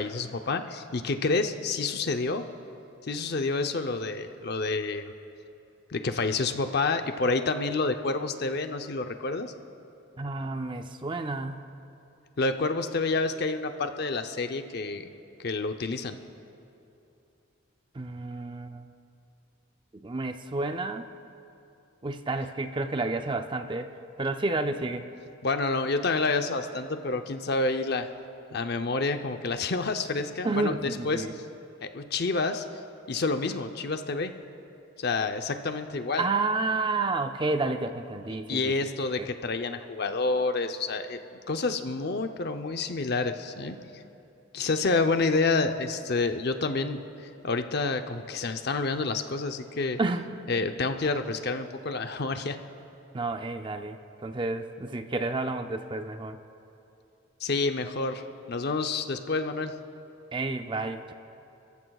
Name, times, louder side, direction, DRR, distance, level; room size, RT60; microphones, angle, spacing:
voice 1, 0.0-2.5 3.0-5.1 5.9-9.5 12.4-15.1 15.4-16.2 25.4-28.1 28.5-31.3 31.8-32.6 33.1-34.3 35.0-36.2 38.3-41.2 41.5-43.8 44.5-47.0 47.4-50.0 50.5-52.6 57.4-59.7, left 3 dB, 55° left, 7 dB, 0.7 m, -28 dB
voice 2, 10.2-11.6 18.0-18.8 20.0-21.1 22.0-23.9 24.2-25.1 30.4-31.3 36.2-38.7 50.0-50.3 53.1-56.4 60.3-61.1, right 3 dB, 25° right, 7 dB, 0.5 m, -30 dB
29.5 x 14.5 x 2.4 m, 2.8 s
head